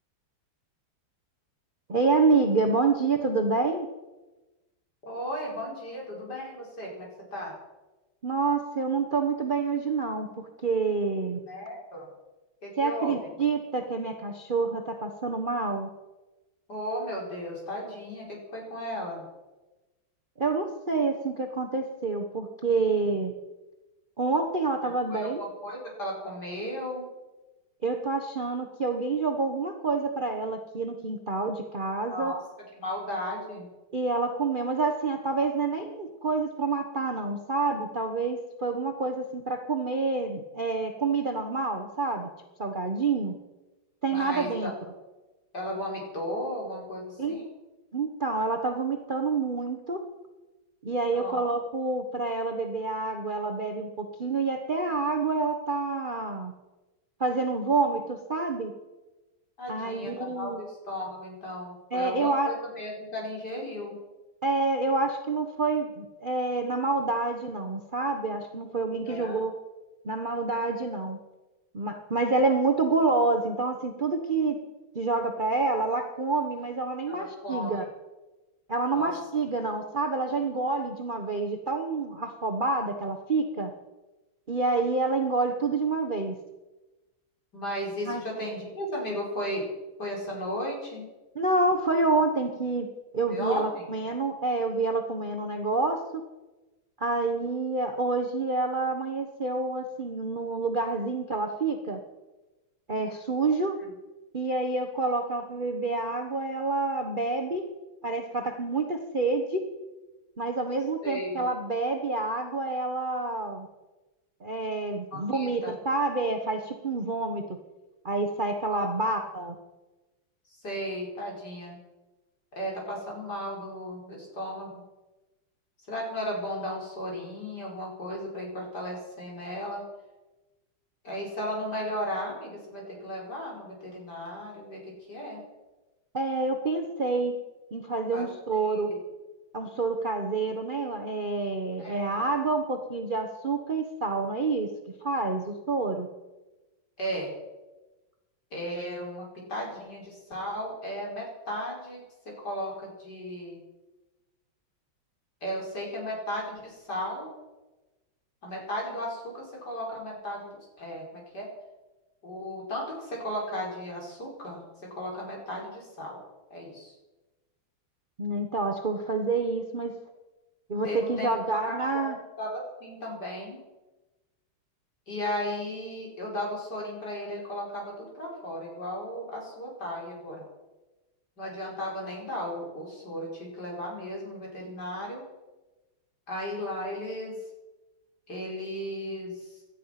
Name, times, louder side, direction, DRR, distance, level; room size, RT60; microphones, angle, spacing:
voice 1, 1.9-3.9 8.2-11.4 12.8-15.9 20.4-23.3 24.2-25.4 27.8-32.3 33.9-42.3 42.6-43.3 44.0-44.7 47.2-47.4 47.9-50.0 50.8-56.5 57.2-58.7 59.7-60.6 61.9-62.5 64.4-69.5 70.0-71.2 71.7-74.6 74.9-77.8 78.7-83.7 84.5-86.4 88.1-88.2 91.3-96.2 97.0-102.0 102.9-103.8 104.3-107.7 108.0-109.7 110.4-113.7 114.4-117.5 118.0-119.5 136.1-137.4 137.7-138.9 139.5-144.7 145.0-146.1 168.2-170.0 170.7-172.2, right 3 dB, 30° right, 4 dB, 1.0 m, -28 dB
voice 2, 5.0-7.5 11.5-12.1 12.6-13.1 16.7-19.2 25.1-27.0 32.1-32.4 32.8-33.7 44.1-44.7 45.5-47.5 51.1-51.5 59.6-64.0 69.0-69.5 77.1-77.8 78.9-79.1 87.5-89.6 90.0-91.1 93.3-93.9 103.8-103.9 111.0-111.4 115.1-115.7 118.7-118.9 120.5-121.8 122.5-124.8 125.9-129.8 131.0-135.4 138.1-139.0 141.8-142.2 147.0-147.3 148.5-152.0 152.4-153.6 155.4-157.3 158.4-160.5 160.8-161.5 162.2-164.6 164.9-166.2 166.5-166.9 170.8-172.1 172.4-173.6 175.1-180.5 181.4-185.2 186.3-187.3 188.3-189.6, equal, 50° left, -2 dB, 5.7 m, -35 dB
17.5 x 12.5 x 5.9 m, 1.1 s
omnidirectional pair, 2.3 m